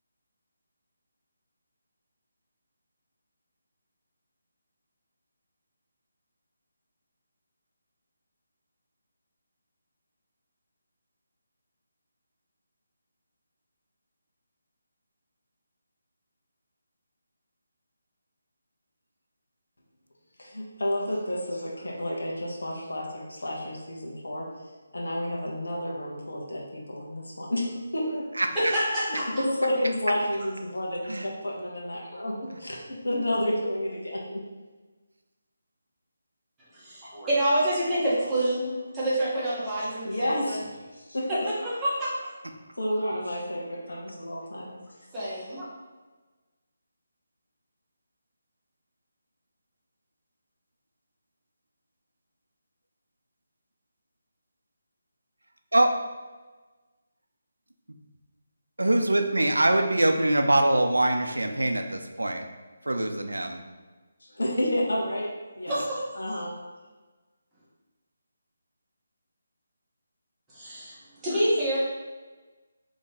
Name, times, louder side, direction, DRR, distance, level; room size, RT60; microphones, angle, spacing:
voice 1, 20.4-24.5 24.9-28.2 29.4-34.4 40.0-40.6 40.9-41.4 42.8-44.7 64.2-65.3 65.5-65.8 66.2-66.5, left 1 dB, 80° left, -3 dB, 1.1 m, -30 dB
voice 2, 28.5-29.2 36.7-40.6 41.3-42.1 45.1-45.7 65.7-66.0 70.5-70.9 71.2-71.8, right 1 dB, 10° right, -11 dB, 1.5 m, -27 dB
voice 3, 58.8-62.4 62.9-63.6 65.7-65.8, right 1 dB, 85° right, 5 dB, 0.5 m, -23 dB
3.8 x 3.0 x 4.1 m, 1.3 s
figure-of-eight pair, 155°, 0 cm